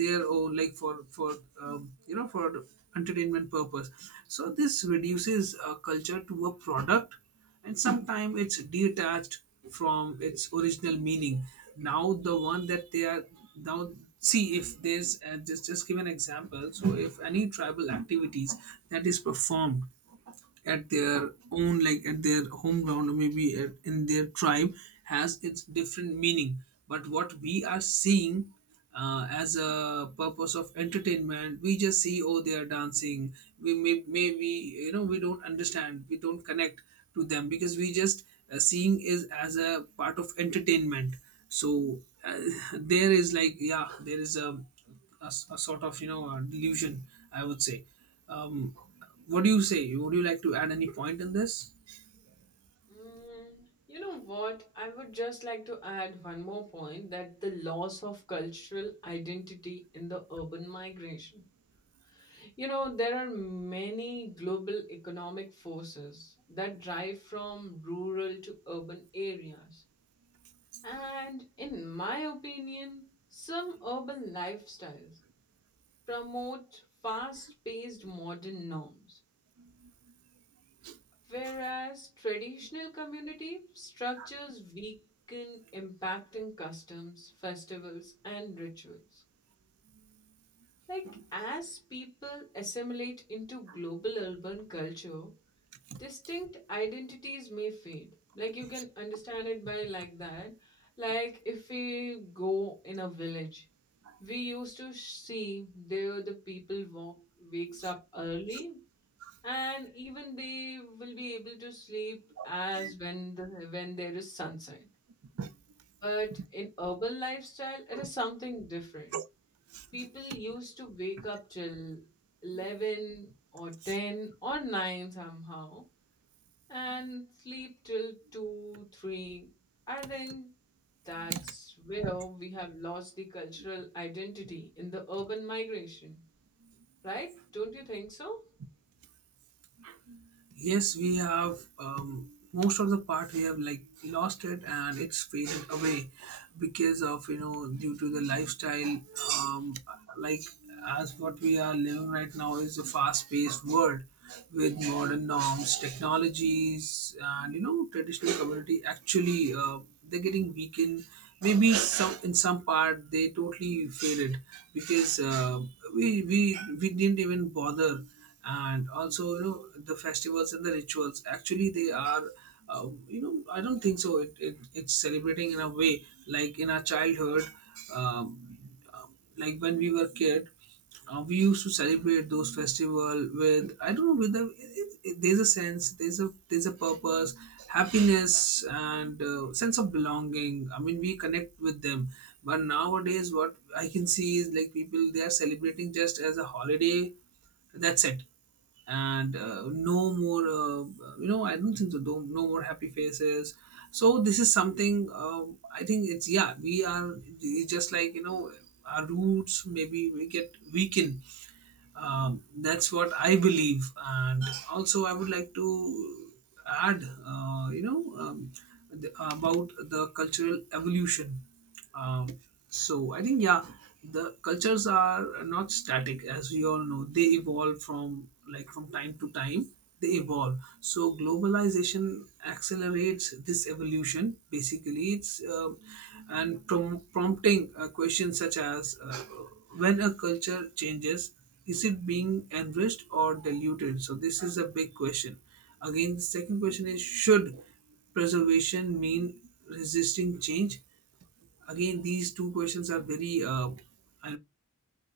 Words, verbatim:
their own, like for for um, you know for entertainment purpose. So this reduces uh, culture to a product, and sometimes it's detached from its original meaning. Now the one that they are now see, if there's uh, just just give an example. So if any tribal activities that is performed at their own, like at their home ground, or maybe at, in their tribe, has its different meaning. But what we are seeing uh, as a purpose of entertainment, we just see, oh, they are dancing. We may, maybe, you know, we don't understand, we don't connect to them, because we just uh, seeing is as a part of entertainment. So uh, there is like, yeah, there is a, a, a sort of, you know, a delusion, I would say. um, what do you say? Would you like to add any point in this? Mm, you know what? I would just like to add one more point, that the loss of cultural identity in the urban migration. You know, there are many global economic forces that drive from rural to urban areas. And in my opinion, some urban lifestyles promote fast paced modern norms, whereas traditional community structures weaken, impacting customs, festivals, and rituals. Like, as people assimilate into global urban culture, distinct identities may fade. Like, you can understand it by like that. Like, if we go in a village, we used to see there the people walk wakes up early, and even they will be able to sleep as when the when there is sunset. But in urban lifestyle, it is something different. People used to wake up till eleven or ten or nine somehow, and sleep till two, three. I think that's where we have lost the cultural identity in the urban migration, right? Don't you think so? Yes, we have, um, most of the part we have like lost it, and it's faded away because of, you know, due to the lifestyle. Um, like, as what we are living right now is a fast-paced world with modern norms, technologies, and, you know, traditional community. Actually, uh, they're getting weakened. Maybe some in some part they totally faded because uh, we we we didn't even bother. And also, you know, the festivals and the rituals, actually they are, uh, you know, I don't think so it, it it's celebrating in a way like in our childhood. um, um, like when we were kid, uh, we used to celebrate those festival with, I don't know, with the it, it, there's a sense, there's a there's a purpose, happiness, and uh, sense of belonging. I mean, we connect with them. But nowadays what I can see is like people, they are celebrating just as a holiday, that's it. And uh, no more, uh, you know, I don't think so, no, no more happy faces. So this is something, um, I think it's, yeah, we are, it's just like, you know, our roots maybe we get weakened. Um, that's what I believe. And also I would like to add, uh, you know, um, the, about the cultural evolution. um, so I think, yeah, the cultures are not static, as we all know. They evolve from, like, from time to time. They evolve. So globalization accelerates this evolution. Basically, it's um, and prom- prompting uh, questions such as, uh, when a culture changes, is it being enriched or diluted? So this is a big question. Again, the second question is, should preservation mean resisting change? Again, these two questions are very uh,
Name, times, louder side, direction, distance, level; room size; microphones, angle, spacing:
voice 1, 0.0-2.6 2.9-7.1 7.6-9.3 9.6-13.3 13.6-19.9 20.6-26.6 26.9-28.4 28.9-33.3 33.6-36.7 37.2-38.2 38.5-41.2 41.5-44.6 45.2-47.0 47.3-47.8 48.3-48.7 49.3-52.0 80.8-81.0 95.9-96.0 108.5-108.6 112.4-112.5 112.8-112.9 115.4-115.5 117.9-118.1 119.1-119.2 119.7-119.8 131.3-131.4 139.8-140.2 140.6-179.1 179.4-180.5 181.1-197.1 197.7-198.2 198.9-208.6 208.8-211.5 211.9-216.3 216.7-218.5 218.9-221.4 221.9-222.4 222.7-223.8 224.0-229.7 230.0-241.3 241.7-245.3 245.8-247.7 248.2-249.4 249.7-250.8 251.7-253.8 254.2-254.4, right 6 dB, 90° right, 0.4 m, -30 dB
voice 2, 52.9-61.4 62.1-69.8 70.8-75.2 76.1-79.2 81.3-85.0 85.3-89.2 90.9-95.3 96.0-103.6 104.2-108.8 109.4-114.9 116.0-119.2 119.9-122.1 122.4-125.8 126.7-129.5 129.9-130.5 131.0-136.2 137.0-138.5, right 1 dB, 20° left, 1.3 m, -39 dB
2.9 x 2.7 x 2.5 m
head